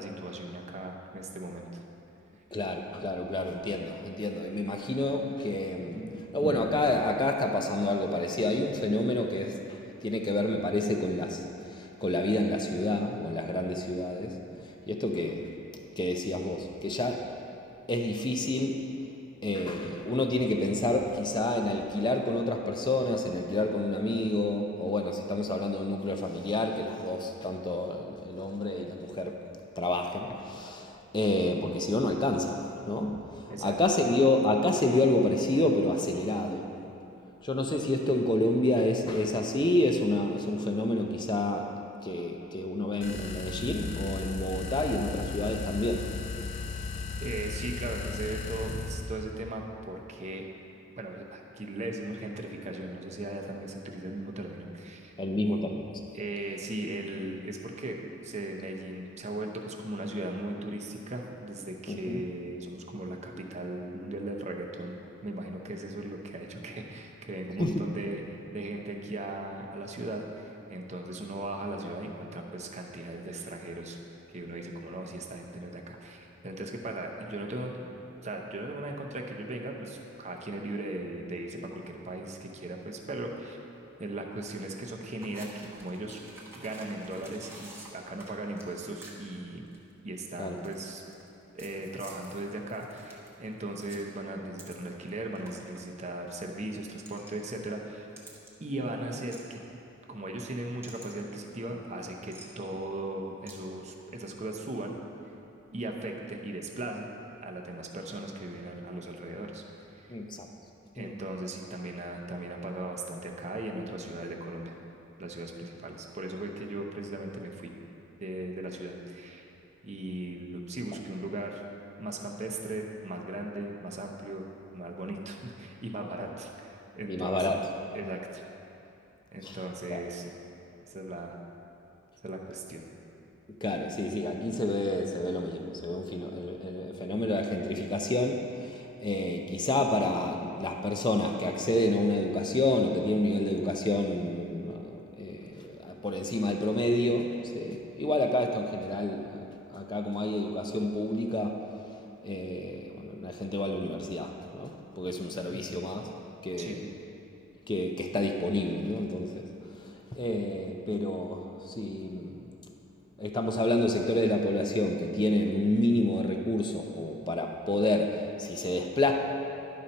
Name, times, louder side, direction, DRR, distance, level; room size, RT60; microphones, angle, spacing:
voice 1, 0.0-1.8 33.5-33.8 47.2-50.5 51.0-55.1 55.5-55.6 56.1-58.0 58.2-74.0 74.3-77.9 78.2-83.6 84.0-86.2 86.6-89.7 90.0-91.0 91.5-98.1 98.6-99.6 100.1-104.9 105.7-107.1 107.4-110.2 110.9-114.8 115.2-117.7 118.2-119.5 119.8-121.6 122.0-124.5 124.7-127.6 127.9-128.4 129.3-130.4 130.9-131.4 132.2-132.9 155.3-155.6 156.6-156.8, right 1 dB, 35° right, 2 dB, 0.7 m, -38 dB
voice 2, 2.5-15.4 16.0-17.2 17.9-18.8 19.4-29.3 29.8-36.7 37.4-41.6 42.0-46.1 55.2-55.9 61.9-62.2 67.6-67.7 90.4-90.6 110.1-110.5 111.0-111.1 127.1-127.6 129.4-129.6 129.9-130.0 133.6-151.5 152.2-156.0 156.4-156.8 157.7-159.4 159.8-162.4 163.2-169.1, left 1 dB, 25° left, 4 dB, 0.5 m, -29 dB
sound 1, 43.0-49.1, left 4 dB, 80° left, 0.8 m, -36 dB
sound 2, 85.2-89.4 89.7-89.9 90.5-91.3 91.6-95.1 95.4-95.8 96.8-97.3 98.2-98.5 99.3-99.4 100.8-101.2 102.3-102.5 103.5-103.6, right 2 dB, 15° right, 0.9 m, -49 dB
11.0 x 4.3 x 5.2 m, 2.9 s
head